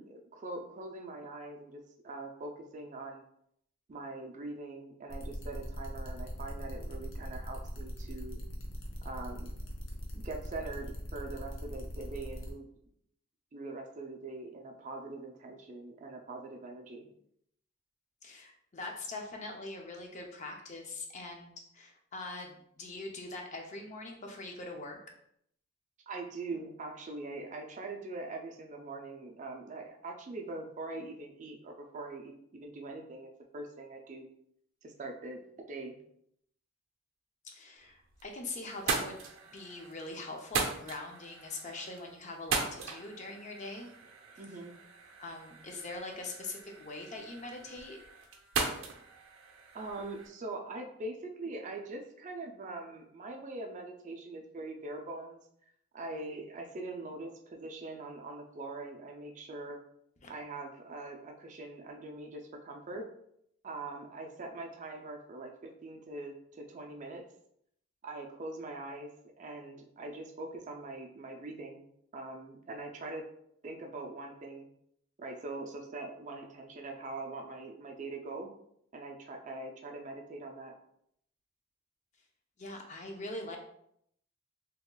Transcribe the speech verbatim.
clo- closing my eyes and just uh, focusing on my breathing, and I just set a timer, and I find that it really kind of helps me to um, get centered for the rest of the, the day and move through the rest of the day in a positive intention and a positive energy. That's definitely a really good practice. And uh, do you do that every morning before you go to work? I do actually. I, I try to do it every single morning. Um, I, actually, before I even eat or before I e- even do anything, it's the first thing I do to start the, the day. I can see how that would be really helpful and grounding, especially when you have a lot to do during your day. Hmm. Um, is there like a specific way that you meditate? Um, so I basically I just kind of um my way of meditation is very bare bones. I I sit in lotus position on on the floor. I, I make sure I have a, a cushion under me just for comfort. Um, I set my timer for like fifteen to, to twenty minutes. I close my eyes and I just focus on my my breathing. Um, and I try to think about one thing, right? So so set one intention of how I want my my day to go, and I try I try to meditate on that. Yeah, I really like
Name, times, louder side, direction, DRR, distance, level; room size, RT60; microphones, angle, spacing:
voice 1, 0.0-3.2 3.9-8.4 9.0-9.5 10.1-12.7 13.5-17.1 26.1-34.3 34.8-35.4 35.7-36.0 44.4-44.7 49.7-55.4 55.9-59.8 60.3-63.1 63.6-67.2 68.0-71.8 72.1-73.2 73.6-74.7 75.2-78.5 78.9-80.7, right 2 dB, 35° right, 3 dB, 0.4 m, -42 dB
sound 1, 5.1-12.5, equal, 70° left, 0.8 m, -42 dB
voice 2, 18.2-25.0 37.4-39.2 39.5-43.9 44.3-44.4 45.2-48.0 60.2-60.3 82.6-83.6, left 2 dB, 35° left, 2 dB, 0.5 m, -42 dB
sound 2, 37.8-38.4 38.7-50.3, right 4 dB, 85° right, 0.6 m, -39 dB
3.8 x 2.9 x 2.2 m, 0.71 s
head